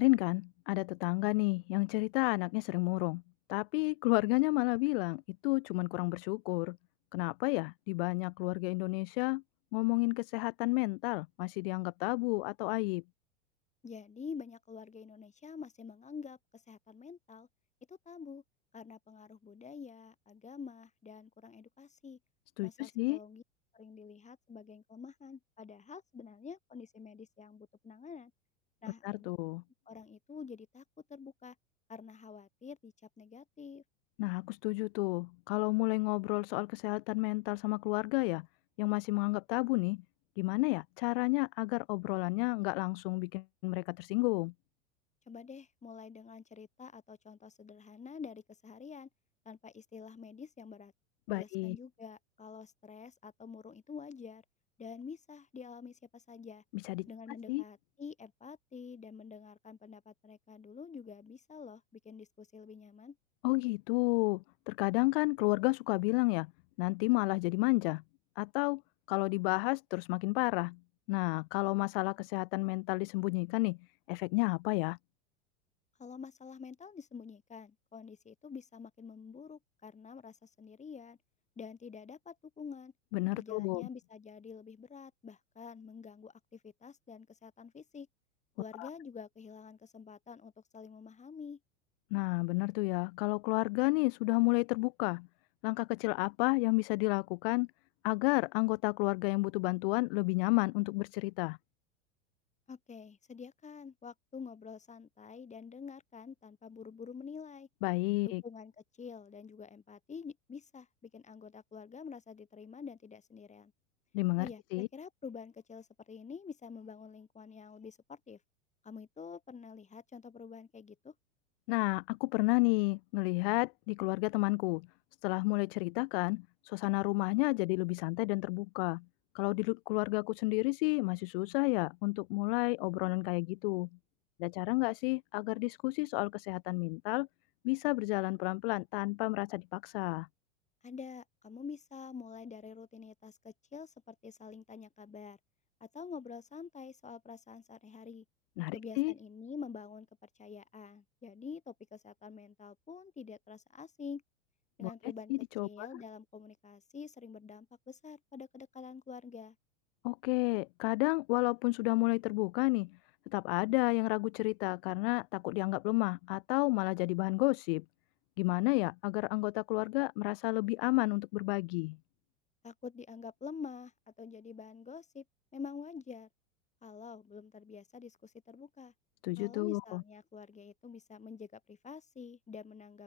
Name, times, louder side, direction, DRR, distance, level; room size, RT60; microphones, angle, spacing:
voice 1, 0.0-3.2 3.5-6.8 7.1-9.4 9.7-13.0 22.6-23.2 29.0-29.6 34.2-38.5 38.8-40.0 40.4-44.5 51.3-51.8 56.7-57.1 57.5-57.6 63.4-66.5 66.8-68.0 68.4-68.8 69.1-70.8 71.1-73.8 74.1-75.0 83.1-83.9 88.8-88.9 92.1-95.3 95.6-97.7 98.0-101.6 107.8-108.4 114.1-114.9 121.7-124.9 125.2-129.0 129.3-133.9 134.4-137.3 137.6-140.3 148.6-149.1 154.8-155.9 160.0-162.9 163.3-167.8 168.4-172.0 179.2-180.0, left 28 dB, 50° left, 0.4 m, -31 dB
voice 2, 13.8-17.5 17.9-18.4 18.7-22.2 22.6-23.4 23.7-28.3 28.8-29.3 29.9-30.8 31.1-31.5 31.9-33.8 45.3-49.1 49.5-50.9 51.3-54.4 54.8-56.6 57.1-63.2 76.0-81.2 81.6-82.9 83.3-88.1 88.6-91.6 102.7-107.7 108.3-108.7 109.0-113.7 114.4-118.4 118.8-121.1 140.8-145.4 145.8-148.2 148.7-150.1 150.4-154.2 154.8-155.3 155.6-159.6 172.6-173.9 174.2-175.2 175.5-176.3 176.8-178.9 179.4-183.0, left 6 dB, 20° left, 2.3 m, -48 dB
open air
hypercardioid pair, 95°, 39 cm